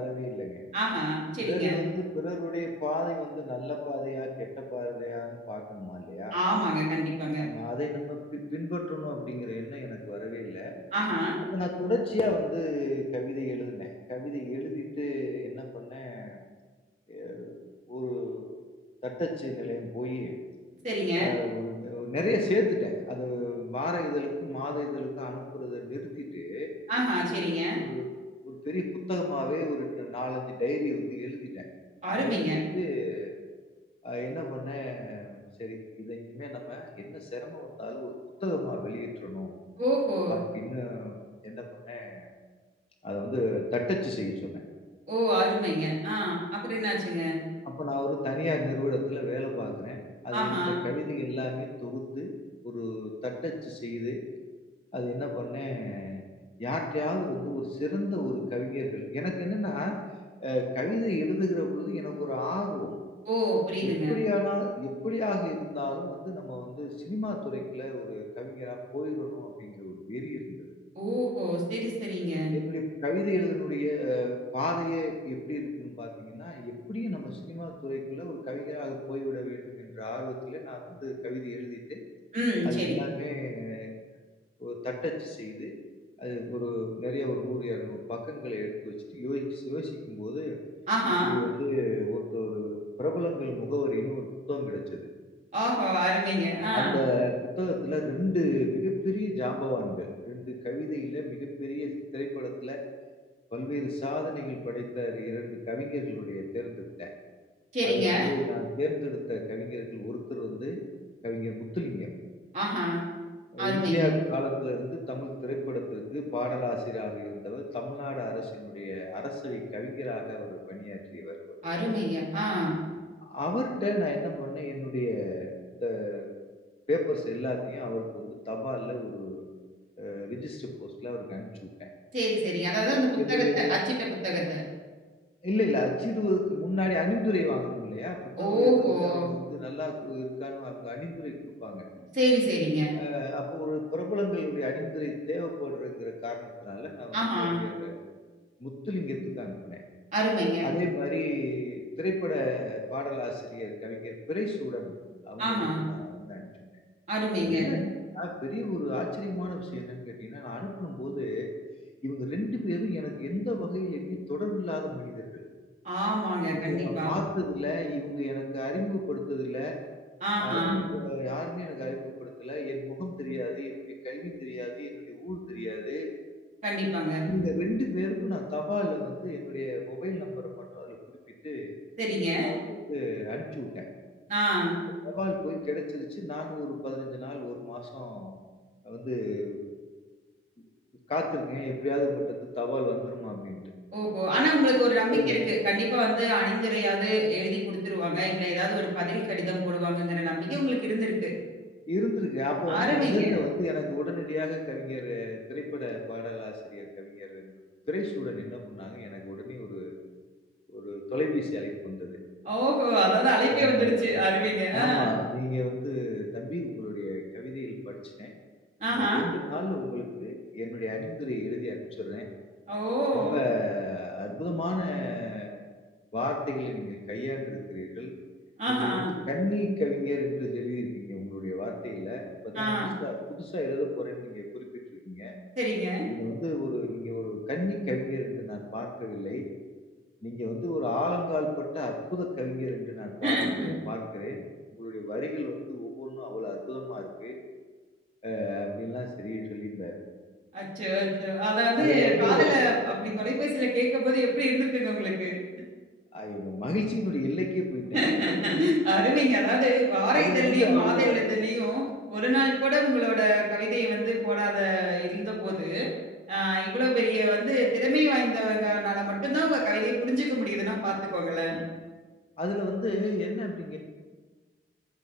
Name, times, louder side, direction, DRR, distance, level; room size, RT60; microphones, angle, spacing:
voice 1, 0.0-0.6 1.4-6.4 7.4-10.7 11.5-16.4 17.1-17.6 17.9-18.6 19.0-20.3 21.1-26.7 27.8-28.1 28.4-31.7 32.1-33.4 34.0-38.1 38.4-39.5 40.3-42.3 43.0-44.6 47.6-52.3 52.6-54.2 54.9-56.2 56.6-60.0 60.4-63.0 63.8-70.7 72.5-82.0 82.6-83.9 84.6-85.7 86.2-90.6 91.2-95.1 96.7-102.8 103.5-107.1 107.8-110.8 111.2-112.1 113.5-121.6 123.2-125.5 125.8-126.3 126.9-129.5 130.0-131.9 133.2-133.6 135.4-141.9 142.9-148.0 148.6-149.8 150.6-155.0 155.3-156.5 157.3-157.9 158.1-161.5 162.0-165.4 166.5-169.8 170.4-173.8 174.0-176.1 177.3-180.5 180.7-181.0 181.4-181.7 182.4-183.9 185.0-188.3 188.8-189.6 191.1-193.6 195.1-195.3 201.9-207.6 207.9-210.0 210.7-212.2 213.5-214.1 214.7-218.3 218.9-222.3 223.1-225.7 226.1-228.1 228.7-234.7 234.9-235.3 236.1-239.5 240.2-244.4 244.7-247.4 248.2-250.0 251.8-252.6 253.1-253.4 256.1-258.0 260.1-261.3 272.4-273.8, left 1 dB, 35° left, 2 dB, 0.8 m, -32 dB
voice 2, 0.7-1.8 6.3-7.5 10.9-11.4 20.8-21.4 26.9-27.8 32.0-32.6 39.8-40.4 45.1-47.4 50.3-50.8 63.3-64.2 71.0-72.5 82.3-82.9 90.9-91.3 95.5-97.0 107.7-108.3 112.5-113.0 113.6-114.1 121.6-122.8 132.1-134.6 138.4-139.3 142.1-142.9 147.1-147.6 150.1-150.7 155.4-155.8 157.1-157.7 165.8-167.1 170.2-170.8 176.6-177.3 182.0-182.5 184.3-184.8 193.9-201.3 202.7-203.4 212.4-215.1 218.8-219.2 222.7-223.4 228.6-229.1 232.5-232.9 235.6-236.1 243.2-243.7 250.5-255.4 257.9-265.9 266.3-271.6, equal, 40° right, -4 dB, 2.3 m, -26 dB
8.2 x 5.7 x 5.4 m, 1.4 s
head